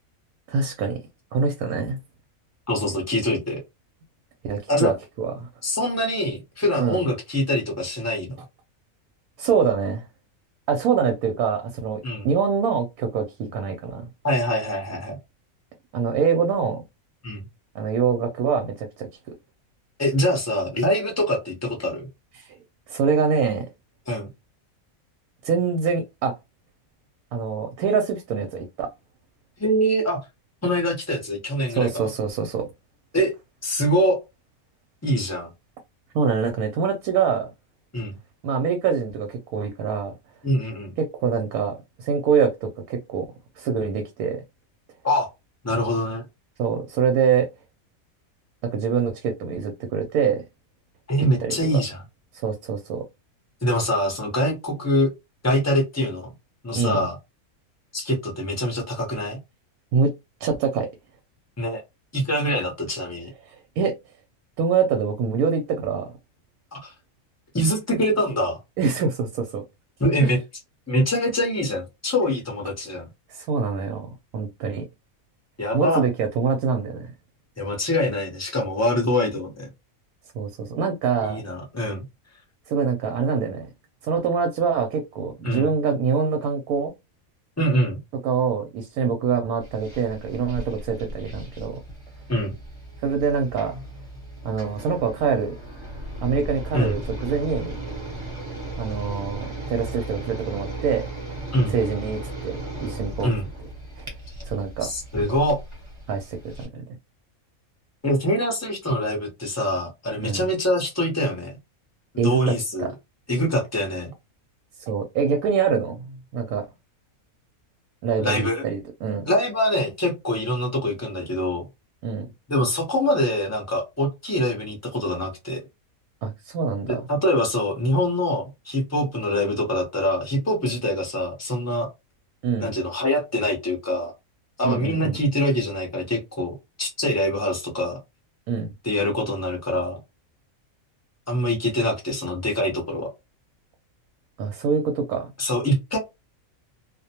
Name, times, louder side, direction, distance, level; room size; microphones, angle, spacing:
voice 1, 0.5-1.0 1.3-2.0 4.4-5.5 6.8-7.0 9.4-10.0 10.7-14.1 15.9-16.8 17.7-19.1 22.4-22.6 22.9-23.7 25.4-26.3 27.3-28.9 31.7-32.7 36.1-37.5 38.4-40.1 41.0-43.3 43.6-44.4 46.6-47.5 48.6-50.4 51.4-51.5 52.4-53.0 56.7-57.0 59.9-60.1 60.4-60.9 63.5-63.9 64.6-66.1 68.8-69.6 70.2-70.3 73.3-74.1 74.3-74.9 75.7-77.1 80.3-81.4 82.7-83.7 84.0-86.9 88.2-91.8 93.0-93.8 94.4-95.5 96.2-97.7 98.8-101.1 101.7-103.3 104.0-104.1 104.4-104.9 106.1-106.8 110.2-110.5 112.2-112.9 114.8-116.7 118.0-119.2 122.0-122.3 126.2-127.0 132.4-132.7 134.6-135.2 138.5-138.7 144.4-145.3, right 6 dB, 85° right, 1.0 m, -24 dB
voice 2, 2.7-3.6 4.7-4.9 5.6-8.4 12.0-12.3 14.2-15.2 17.2-17.5 20.0-22.1 24.1-24.3 29.6-30.2 30.6-32.1 33.1-33.3 33.6-34.2 35.0-35.5 37.9-38.2 40.4-40.9 45.0-45.3 45.6-46.2 51.1-52.0 53.6-55.1 55.4-56.3 56.6-57.2 57.9-59.4 61.6-61.8 62.1-63.3 66.7-66.9 67.5-68.6 70.0-70.4 70.9-73.1 75.6-76.0 77.6-79.7 81.2-82.0 85.4-85.7 87.6-88.0 92.3-92.5 96.7-96.9 101.5-101.7 103.2-103.5 104.8-105.6 108.0-111.5 112.2-112.9 113.3-114.1 118.2-118.6 119.3-121.6 122.5-125.6 126.8-131.9 132.6-134.1 134.6-138.0 138.8-140.0 141.3-143.1 145.4-146.0, equal, 20° left, 0.5 m, -24 dB
sound 1, 89.6-106.6, right 1 dB, 25° right, 0.8 m, -36 dB
2.4 x 2.1 x 2.7 m
omnidirectional pair, 1.5 m